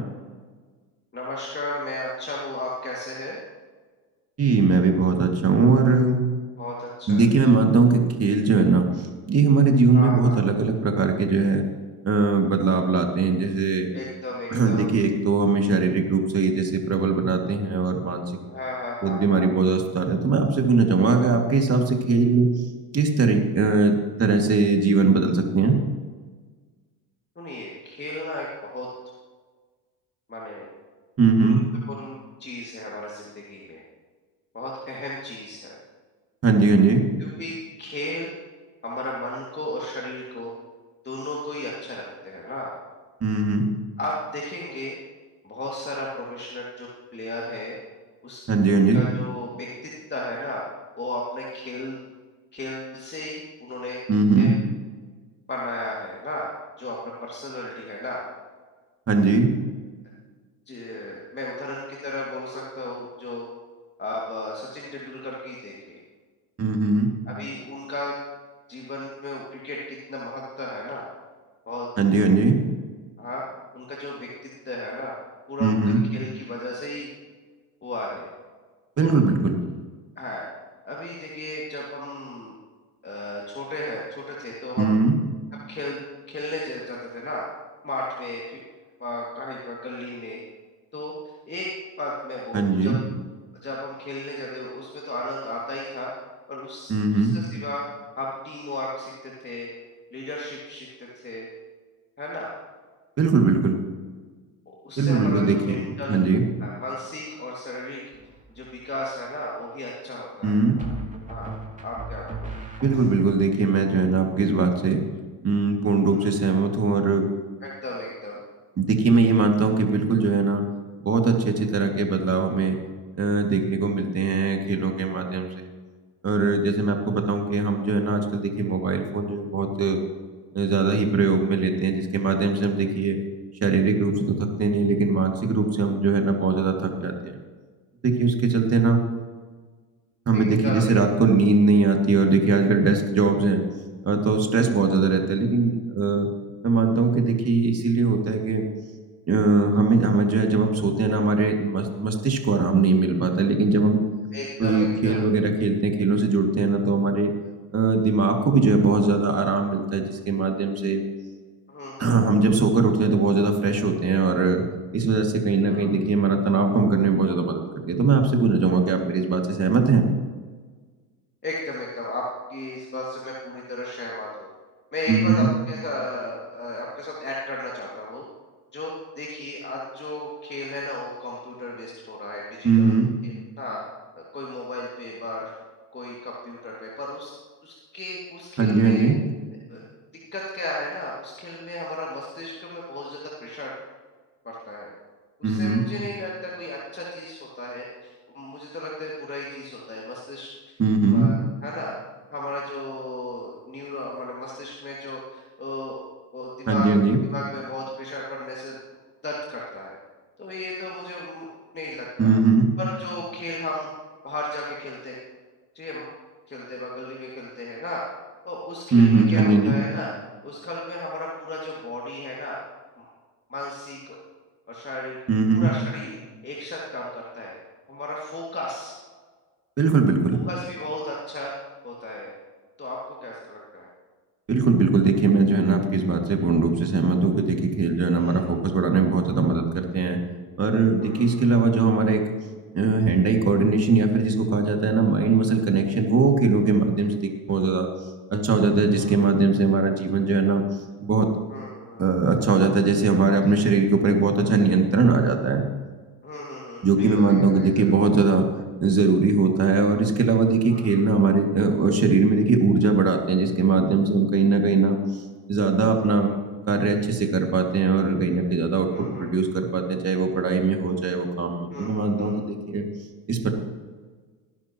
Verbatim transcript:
नमस्कार, मैं अच्छा हूँ, आप कैसे हैं? जी, मैं भी बहुत अच्छा हूँ और बहुत अच्छा। देखिए मैं मानता हूँ कि खेल जो है ना, ये हमारे जीवन में हाँ, बहुत हाँ। अलग-अलग प्रकार के जो है अ, बदलाव लाते हैं। जैसे एकदम, एकदम। देखिए एक तो हमें शारीरिक रूप से ही जैसे प्रबल बनाते हैं और मानसिक हाँ, हाँ, बुद्धि हाँ, हमारी हाँ। बहुत ज़्यादा सुधारते हैं। तो मैं आपसे पूछना चाहूँगा कि आपके हिसाब से खेल किस तरह अ, तरह से जीवन बदल सकते हैं? सुनिए, खेलना एक बहुत माने हुँ, हुँ। गुरुत्वपूर्ण चीज़ है हमारा ज़िंदगी में, बहुत अहम चीज़ है। हाँ जी, हाँ जी। क्योंकि खेल हमारा मन को और शरीर को दोनों को ही अच्छा रखते हैं ना। हुँ, हुँ। आप देखेंगे बहुत सारा प्रोफ़ेशनल जो प्लेयर है, हाँ जी, हाँ जी। उसका जो व्यक्तित्व है ना, वो अपने खेल खेल से ही उन्होंने खुद हुँ, हुँ। ने बनाया है ना, जो अपना पर्सनैलिटी है ना। हाँ जी। ज मैं उदाहरण की तरह बोल सकता हूँ जो आप अ, सचिन तेंदुलकर की देखिए। हुँ, हुँ। अभी उनका जीवन में वो क्रिकेट कितना महत्व है ना, बहुत हाँ जी, हाँ जी। हाँ, उनका जो व्यक्तित्व है ना, पूरा हुँ, उनका हुँ। खेल की वजह से ही हुआ है। बिल्कुल, बिल्कुल। हाँ, अभी देखिए जब हम अ, छोटे हैं छोटे थे तो हम हुँ। सब खेल खेलने ज जाते थे ना, माठ में फि अ, कहीं पर गली में। तो एक बात मैं हाँ बोलूँ जी। जब जब हम खेलने जाते उसमें तो आनंद आता ही था, पर उस हुँ, हुँ। उससे सिवा हम टीम वर्क सीखते थे, लीडरशिप सीखते थे, है ना? बिल्कुल, बिल्कुल। उ उससे बिल्कुल, हमारा बिल्कुल जो देखिए मेंटल हाँ जी। अ, मानसिक और शारीरिक जो विकास है ना, वो भी अच्छा होता है। हुँ। हाँ, आप क्या बोलोगे? बिल्कुल, बिल्कुल देखिए मैं जो है ना आपकी इस बात से उम, पूर्ण रूप से सहमत हूँ और एकदम, एकदम। देखिए मैं ये मानता हूँ कि बिल्कुल जो है ना बहुत अच्छे-अच्छे तरह के बदलाव हमें अ, देखने को मिलते हैं खेलों के माध्यम से। और जैसे मैं आपको बताऊँ कि हम जो है ना आजकल देखिए मोबाइल फ़ोन जो है बहुत अ, ज़्यादा ही प्रयोग में लेते हैं जिसके माध्यम से हम देखिए शारीरिक रूप से तो थकते नहीं हैं लेकिन मानसिक रूप से हम जो है ना बहुत ज़्यादा थक जाते हैं। देखिए उसके चलते ना हमें देखिए एकदम, जैसे रात को एकदम। नींद नहीं आती और देखिए आजकल डेस्क जॉब्स हैं अ, तो स्ट्रेस बहुत ज़्यादा रहता है। लेकिन अ, मैं मानता हूँ कि देखिए ये इसीलिए होता है कि अ, हमें हमें जो है जब हम सोते हैं ना हमारे मस मस्तिष्क को आराम नहीं मिल पाता है। लेकिन जब हम एकदम, कोई खेल एकदम। वगैरह खेलते हैं, खेलों से जुड़ते हैं ना तो हमारे अ, दिमाग को भी जो है बहुत ज़्यादा आराम मिलता है जिसके माध्यम से हुँ, हुँ, हाँ, हम जब सोकर उठते हैं तो बहुत ज़्यादा फ्रेश होते हैं और इस वज़ह से कहीं न कहीं हुँ। देखिए हमारा तनाव कम करने में बहुत ज़्यादा मदद करती है। तो मैं आपसे पूछना चाहूँगा क्या आप मेरी इस बात से सहमत हैं? एकदम, एकदम। आपकी इस बात से मैं पूरी तरह सहमत हूँ। मैं एक हुँ, बात हुँ। आपके सा अ, आपके साथ ऐड करना चाहता हूँ। जो देखिए आज जो खेल है ना वो कंप्यूटर बेस्ड हो रहा है, हुँ, डिजिटल हुँ। खेल ना अ, कोई मोबाइल पे पर कोई कंप्यूटर पे। पर उस उसके उस हाँ खेल जी, हाँ में जी। अ, दिक्कत क्या है ना, उस खेल में हमारा मस्तिष्क में बहुत ज़्यादा प्रेशर पड़ता है। हुँ, उससे हुँ। मुझे नहीं लगता कोई अच्छा चीज़ होता है। मुझे तो लगता है बुरा ही चीज़ होता है। मस्तिष्क हुँ, हुँ। म है ना? हमारा जो न्यूरो माने मस्तिष्क में जो अ, वो हाँ जी, दिमाग हाँ जी। दिमाग में बहुत प्रेशर पड़ने से दर्द करता है। तो ये तो मुझे उम, नहीं लगता। हुँ, हुँ। पर जो खेल हम बाहर जाके खेलते ठीक है, खेलते हैं, गली में खेलते हैं ना, तो उस हुँ, खेल में हुँ। हाँ क्या जी, हाँ होता जी। है ना, उस खेल में हमारा पूरा जो बॉडी है ना, म मानसिक और शारीरिक हुँ, हुँ। पूरा शरीर एक साथ काम करता है। हमारा फ़ोकस बिल्कुल, बिल्कुल। फ़ोकस भी बहुत अच्छा होता है। तो आपको कैसा लगता है? बिल्कुल, बिल्कुल। देखिए, मैं जो है ना आपकी इस बात से पूर्ण रूप से सहमत हूँ कि देखिए खेल जो है ना हमारा हुँ, फ़ोकस बढ़ाने में बहुत ज़्यादा मदद करते हैं। और देखिए हुँ, इसके अलावा जो हमारा एक अ, हैंड आई कोऑर्डिनेशन या फिर जिसको कहा जाता है ना माइंड मसल कनेक्शन वो खेलों के माध्यम से देखिए बहुत ज़्यादा अच्छा हो जाता है जिसके माध्यम से हमारा जीवन जो है ना बहुत हुँ, अ, हुँ, अच्छा हो जाता है। जैसे हमारे अपने शरीर के ऊपर एक बहुत अच्छा नियंत्रण आ जाता है। हुँ, हुँ, हुँ, जो कि मैं एकदम, मानता हूँ कि एकदम, देखिए एकदम। बहुत ज़्यादा ज़रूरी होता है और इसके अलावा देखिए हुँ, खेलना हमारे अ अ, शरीर में देखिए ऊर्जा बढ़ाते हैं जिसके माध्यम से हम कहीं न कहीं ना ज़्यादा अपना कार्य अच्छे से कर पाते हैं और कहीं न कहीं ज़्यादा आउटपुट हुँ, प्रोड्यूस कर पाते हैं, चाहे वो पढ़ाई में हो, चाहे वो काम में हो। तो मैं हुँ, मानता हूँ कि हुँ, देखिए इस पर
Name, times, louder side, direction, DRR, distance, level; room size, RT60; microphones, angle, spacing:
voice 1, 1.1-3.4 6.6-7.2 9.9-10.4 13.9-14.9 18.5-19.5 27.4-28.9 30.3-30.7 31.4-31.5 31.9-33.8 34.5-35.8 37.2-38.3 38.8-40.5 41.0-42.7 44.0-45.0 45.4-47.7 48.2-48.4 48.7-50.6 50.9-52.0 52.5-54.0 54.3-54.5 55.5-56.5 56.8-58.2 60.7-63.5 64.0-66.0 67.3-68.1 68.7-69.8 70.1-71.0 71.7-71.9 73.2-73.4 73.7-74.3 74.6-75.1 75.5-77.1 77.8-78.3 79.0-79.2 80.2-80.5 80.8-82.5 83.0-84.9 85.7-86.0 86.3-87.4 87.8-88.6 89.0-90.4 90.9-91.1 91.5-91.7 92.0-92.9 93.6-96.1 96.5-97.8 98.2-99.7 100.1-101.5 102.2-102.5 104.7-106.2 106.6-108.0 108.5-110.9 111.3-111.5 111.8-112.5 112.9-113.0 116.1-116.2 117.6-118.4 140.3-140.9 154.3-155.2 161.7-162.3 165.7-165.9 171.4-174.5 174.9-178.2 178.7-183.0 183.2-183.8 184.3-185.5 185.9-187.3 187.6-189.1 189.7-189.8 190.3-193.7 194.4-194.9 195.4-200.5 201.0-201.3 201.6-201.9 202.3-206.0 206.3-206.9 207.3-209.0 209.2-210.0 210.4-212.3 212.8-213.9 214.2-215.1 215.7-216.1 216.5-218.0 218.4-220.1 220.4-222.6 223.0-223.1 223.5-224.2 224.7-225.2 225.4-226.2 226.4-227.5 227.9-229.0 230.4-231.5 231.8-232.3 232.8-233.9 236.3-236.4 238.2-238.8 241.0-241.5 248.9-249.3 251.5-252.0 256.2-257.9 260.7-261.0 266.0-266.3 268.9-269.3 271.7-272.4, left 1 dB, 25° left, -3 dB, 2.6 m, -34 dB
voice 2, 4.4-6.2 7.1-8.9 9.3-11.6 12.0-13.9 14.5-18.4 19.0-22.5 22.9-25.8 31.2-31.6 36.4-37.0 43.2-43.7 48.5-49.0 54.1-54.5 59.1-59.5 66.6-67.1 72.0-72.6 75.6-76.0 79.0-79.6 84.8-85.1 92.5-93.0 96.9-97.4 103.2-103.8 105.0-105.8 106.1-106.5 110.4-110.8 112.8-115.0 115.4-117.3 118.8-120.6 121.0-122.8 123.2-125.7 126.2-130.0 130.5-133.2 133.6-137.3 138.0-139.0 140.3-143.6 144.0-146.3 146.6-148.6 149.3-154.0 154.6-157.3 157.7-161.0 162.0-164.6 164.9-170.1 175.1-175.5 182.6-183.1 188.6-189.2 195.4-195.9 200.8-201.3 206.7-207.2 212.2-212.7 218.9-219.7 225.3-225.7 229.8-230.4 234.5-240.2 240.6-242.2 242.7-247.9 248.3-250.6 251.0-251.3 252.0-255.6 256.8-258.5 258.8-265.0 265.5-266.3 266.7-272.8 273.3-273.5, right 4 dB, 30° right, 3 dB, 2.5 m, -20 dB
sound 1, 108.1-108.6 110.8-113.5, right 2 dB, 15° right, 2.5 m, -36 dB
18.5 x 11.0 x 3.1 m, 1.4 s
supercardioid pair, 85°, 45 cm